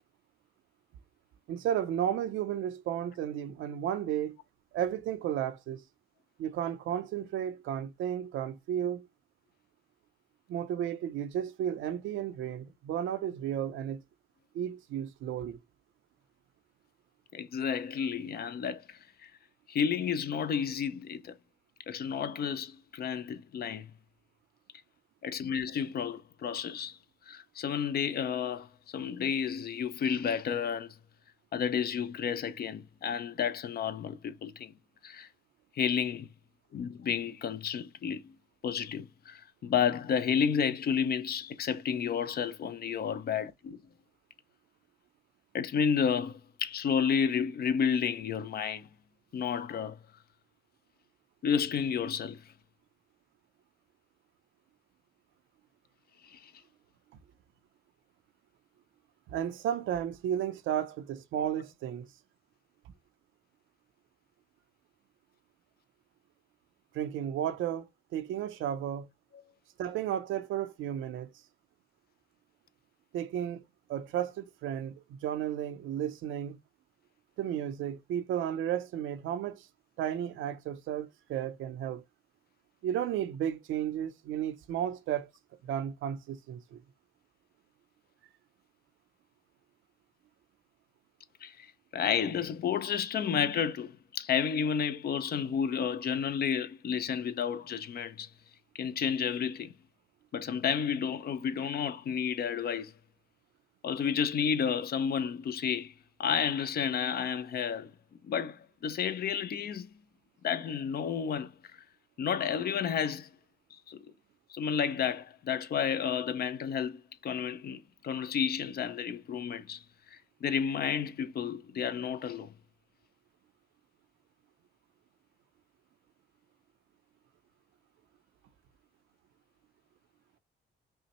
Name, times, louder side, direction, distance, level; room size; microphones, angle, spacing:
voice 1, 1.5-4.4 4.7-5.8 6.4-9.1 10.5-14.0 14.5-15.6 59.3-62.1 66.9-67.9 68.1-69.1 69.8-71.3 73.1-73.6 73.9-76.6 77.4-79.7 80.0-82.0 82.8-85.3 85.6-86.8, right 10 dB, 80° right, 0.5 m, -33 dB
voice 2, 17.3-19.3 19.7-21.3 21.9-23.9 25.2-27.0 27.3-30.9 31.5-34.7 35.0-35.3 35.8-36.3 36.7-38.4 38.6-43.8 45.5-48.9 49.3-50.0 51.4-52.4 56.3-56.5 91.4-91.7 91.9-98.3 98.7-99.7 100.3-102.9 103.8-105.9 106.2-107.9 108.2-109.9 110.4-111.5 112.2-113.3 113.9-114.0 114.5-119.8 120.4-122.5, left 7 dB, 50° left, 0.5 m, -31 dB
5.4 x 2.1 x 2.9 m
cardioid pair, 90°, 20 cm